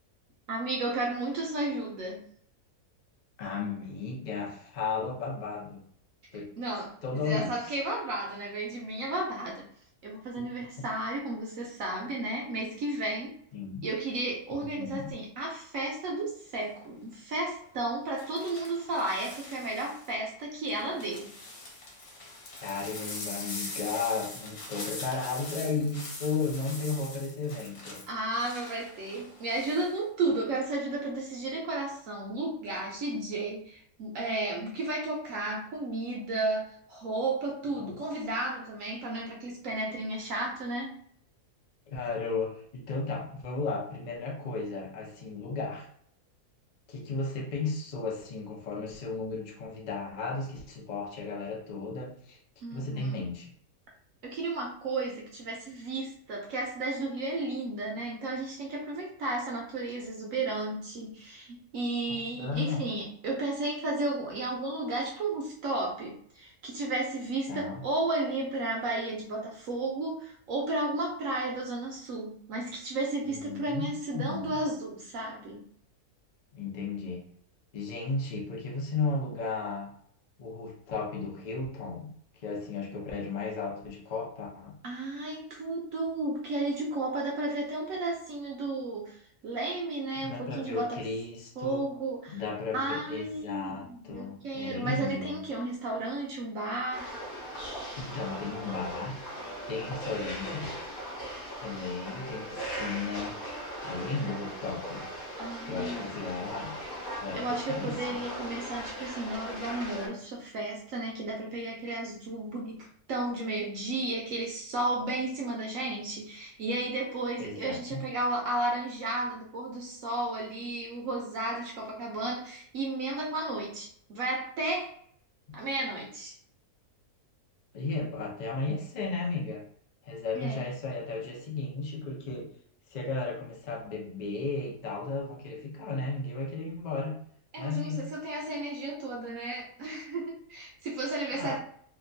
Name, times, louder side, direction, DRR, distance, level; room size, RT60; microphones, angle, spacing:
voice 1, 0.5-2.2 6.6-9.7 10.0-13.4 13.8-21.3 28.1-41.0 52.6-53.2 54.2-75.6 84.8-91.0 91.6-92.4 92.7-97.2 105.4-106.2 107.3-124.9 125.5-126.4 130.3-130.6 137.5-141.6, right 2 dB, 70° right, -1 dB, 0.9 m, -33 dB
voice 2, 3.4-5.8 6.3-6.5 7.0-7.5 10.4-10.5 10.8-10.9 13.5-13.9 14.6-15.1 22.6-28.0 37.8-37.9 41.9-45.9 46.9-52.4 52.7-53.5 62.1-62.9 67.5-67.8 73.3-73.9 74.1-74.5 76.5-77.2 77.7-79.9 80.4-82.1 82.4-84.7 90.2-91.8 92.3-95.4 98.0-99.2 99.7-100.7 101.6-103.4 103.8-105.1 105.7-106.8 107.2-108.2 117.4-118.0 125.5-125.6 127.7-129.6 130.0-132.5 132.9-137.1 137.6-138.1 141.3-141.6, left 4 dB, 85° left, -2 dB, 0.3 m, -34 dB
sound 1, 16.5-16.9 18.2-20.1 20.6-29.9 30.3-30.7, left 2 dB, 60° left, 1.1 m, -43 dB
sound 2, 96.9-110.1, equal, 45° left, 0.8 m, -39 dB
2.8 x 2.2 x 2.6 m, 0.62 s
omnidirectional pair, 1.6 m